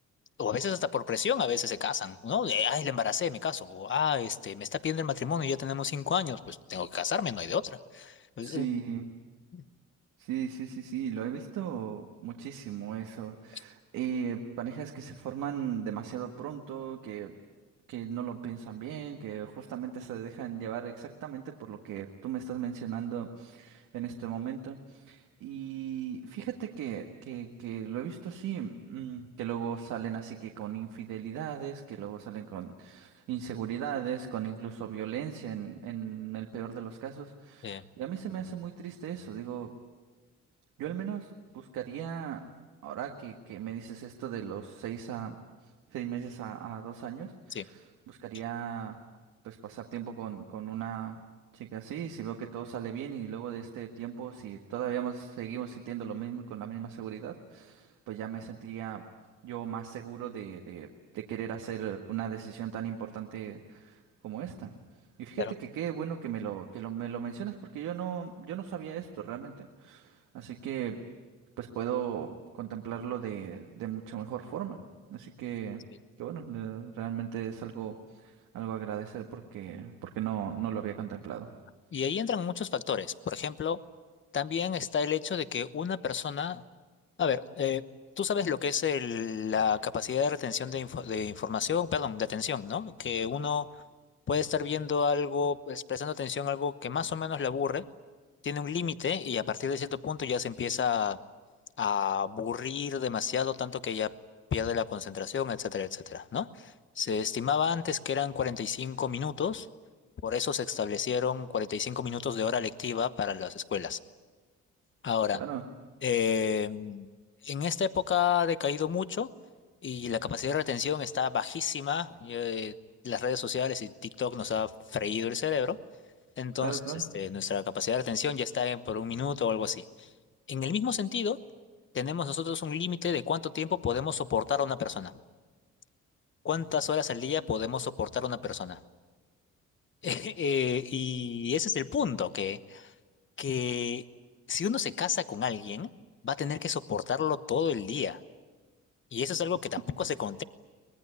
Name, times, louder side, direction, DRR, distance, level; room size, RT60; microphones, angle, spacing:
voice 1, 0.4-8.7 9.5-9.6 37.6-37.8 47.5-47.6 65.4-65.5 81.9-83.8 84.3-86.6 87.2-87.8 88.2-93.7 94.3-97.8 98.4-101.2 101.8-104.1 104.5-109.7 110.2-114.0 115.0-115.4 116.0-117.1 117.4-119.3 119.8-122.7 123.0-125.8 126.4-130.1 130.5-131.4 131.9-135.2 136.4-138.8 140.0-142.9 143.4-144.0 144.5-145.9 146.2-148.2 149.1-150.4, left 7 dB, 40° left, 14 dB, 1.1 m, -31 dB
voice 2, 8.4-9.1 10.2-17.3 17.9-39.7 40.8-42.4 42.8-45.4 45.6-49.0 49.4-51.2 51.5-59.0 59.4-60.9 61.1-64.7 65.2-71.0 71.6-74.8 75.1-75.8 76.2-81.5 115.3-115.6 126.6-127.0, right 9 dB, 90° right, 3 dB, 1.8 m, -37 dB
24.5 x 19.5 x 9.8 m, 1.4 s
cardioid pair, 90°, 30 cm